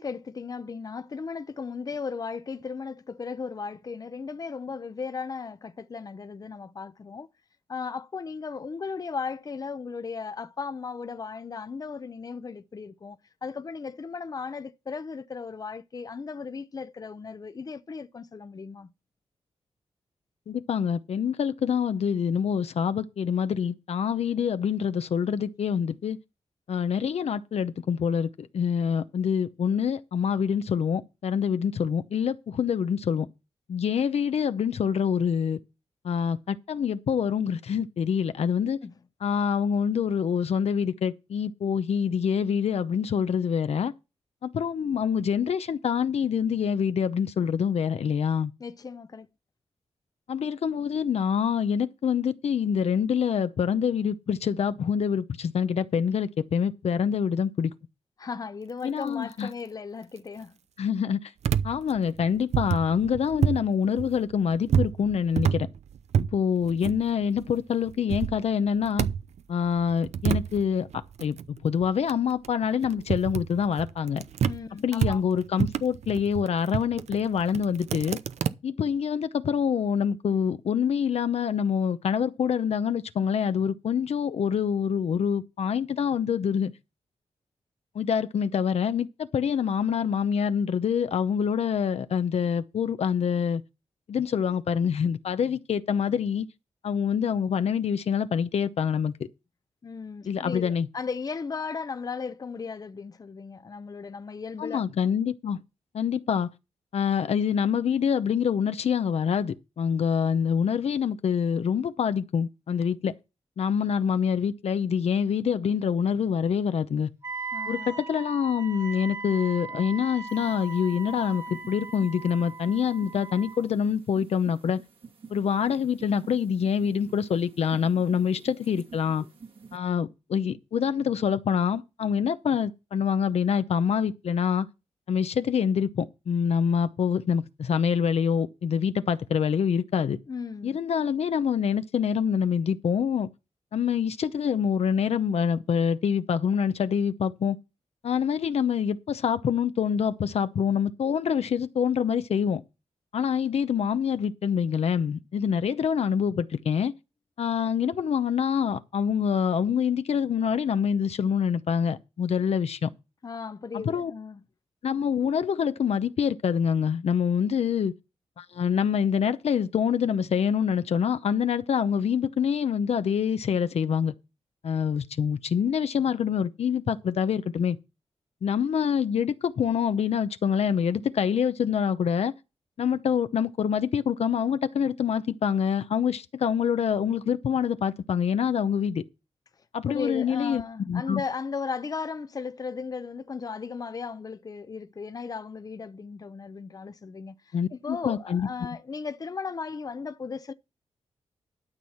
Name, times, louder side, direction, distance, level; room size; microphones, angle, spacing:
voice 1, 0.0-7.3 7.7-18.9 38.8-38.9 48.6-49.3 58.2-60.5 74.4-75.2 99.8-104.8 117.5-118.0 140.3-140.8 163.2-164.4 189.9-200.5, left 5 dB, 35° left, 0.6 m, -36 dB
voice 2, 20.5-26.2 26.7-33.3 33.7-35.6 36.0-38.8 39.2-43.9 44.4-48.5 50.3-57.7 58.8-59.5 60.8-61.3 61.6-65.7 66.3-69.1 69.5-70.9 71.2-71.4 71.6-74.2 74.8-78.2 78.6-86.7 87.9-93.6 94.1-96.5 96.8-99.1 100.3-100.9 104.6-105.6 105.9-106.5 106.9-113.1 113.6-117.1 117.7-124.8 125.3-129.2 129.7-134.7 135.1-140.2 140.6-143.3 143.7-147.6 148.0-152.6 153.1-156.9 157.4-162.9 163.8-164.1 164.8-167.9 168.4-174.1 174.6-177.8 178.4-182.3 182.8-189.0 189.7-191.2 197.5-198.5, left 7 dB, 70° left, 0.7 m, -26 dB
sound 1, 61.4-63.7 64.0-67.5 67.8-69.4 69.7-74.6 74.9-78.5, right 8 dB, 80° right, 0.6 m, -28 dB
Wind instrument woodwind instrument, 117.2-123.7, right 3 dB, 25° right, 1.8 m, -38 dB
sound 2, 120.3-129.8, right 5 dB, 55° right, 1.9 m, -49 dB
12.5 x 6.3 x 5.7 m
wide cardioid pair, 125°, 11 cm